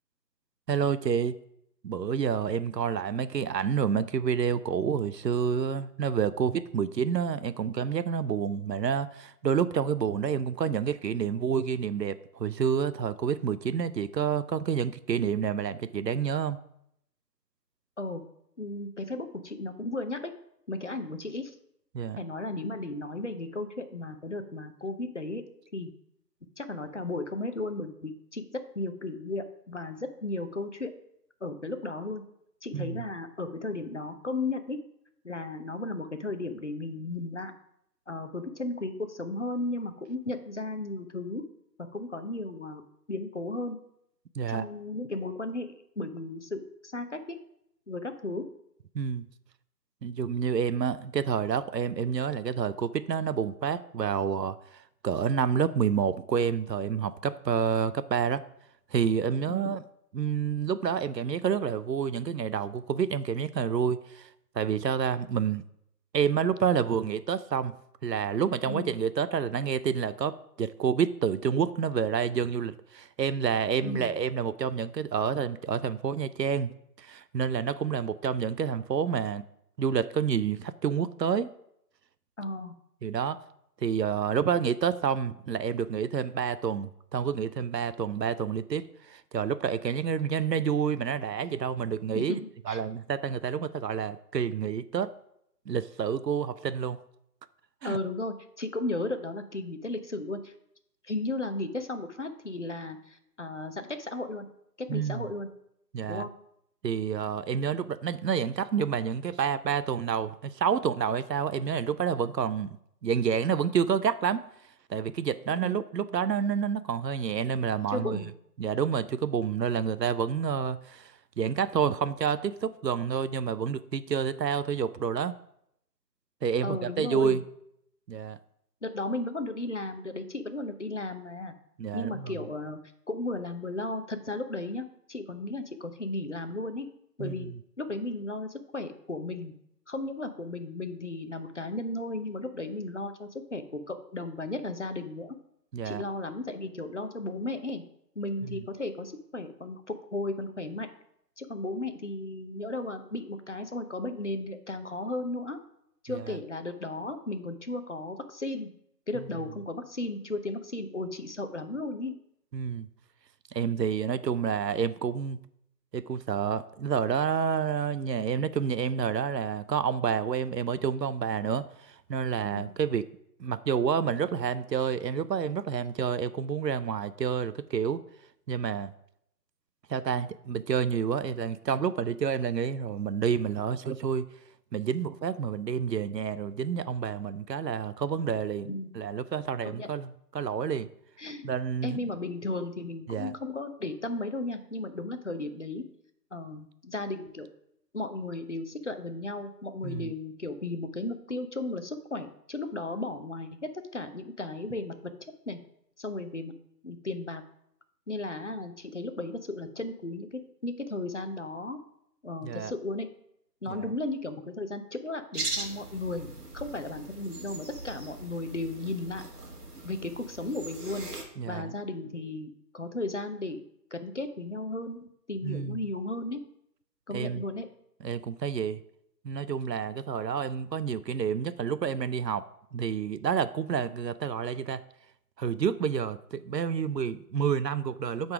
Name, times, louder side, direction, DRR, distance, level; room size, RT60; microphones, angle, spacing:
voice 1, 0.7-1.3 1.8-16.6 21.9-22.2 32.7-33.0 44.4-44.7 48.9-49.2 50.0-58.4 58.9-59.8 60.1-64.3 64.6-65.6 66.1-67.7 68.0-76.7 77.0-79.5 79.8-81.5 83.0-83.4 83.8-92.4 92.7-95.1 95.7-97.0 97.8-98.0 104.9-105.3 105.9-106.3 106.8-112.8 113.0-114.4 114.9-118.2 118.6-121.1 121.4-125.3 126.4-127.4 128.1-128.4 131.8-132.3 137.2-137.5 145.7-146.0 148.4-148.6 156.1-156.4 162.5-162.9 163.5-165.4 165.9-173.0 173.4-178.0 178.5-178.9 179.9-184.2 184.7-188.7 188.9-190.9 191.4-192.1 193.1-193.3 199.8-200.1 212.4-212.7 213.7-213.9 221.4-221.7 225.4-225.8 227.1-227.4 228.0-228.8 229.2-232.4 232.7-234.8 235.4-238.3, right 7 dB, 80° right, 15 dB, 0.6 m, -29 dB
voice 2, 18.6-20.3 20.7-21.6 22.2-25.4 25.7-25.9 26.6-30.9 31.4-32.2 32.6-34.8 35.2-37.5 38.1-41.4 41.8-42.8 43.1-43.8 44.5-47.4 47.9-48.4 59.5-59.7 68.7-68.9 73.8-74.1 82.4-82.7 92.1-92.4 92.7-92.8 97.8-100.5 101.0-104.5 104.9-105.5 106.1-106.3 115.5-115.8 117.9-118.3 126.6-127.4 128.8-131.5 131.9-132.8 133.1-136.9 137.2-139.5 139.9-145.3 145.8-147.8 148.2-150.9 151.4-155.6 156.0-158.7 159.1-162.2 172.4-172.7 188.7-188.9 189.6-189.9 191.2-191.5 191.8-195.8 196.3-197.5 197.9-203.5 203.9-204.9 205.5-205.6 206.0-206.5 206.8-207.4 208.1-211.8 212.2-213.1 213.6-219.2 219.8-221.1 221.4-223.6 223.9-225.0 225.3-226.4 227.1-227.7, left 2 dB, 45° left, 8 dB, 0.7 m, -35 dB
sound 1, 215.3-221.2, right 2 dB, 65° right, 1.7 m, -39 dB
8.1 x 4.0 x 4.8 m, 0.74 s
figure-of-eight pair, 170°, 49 cm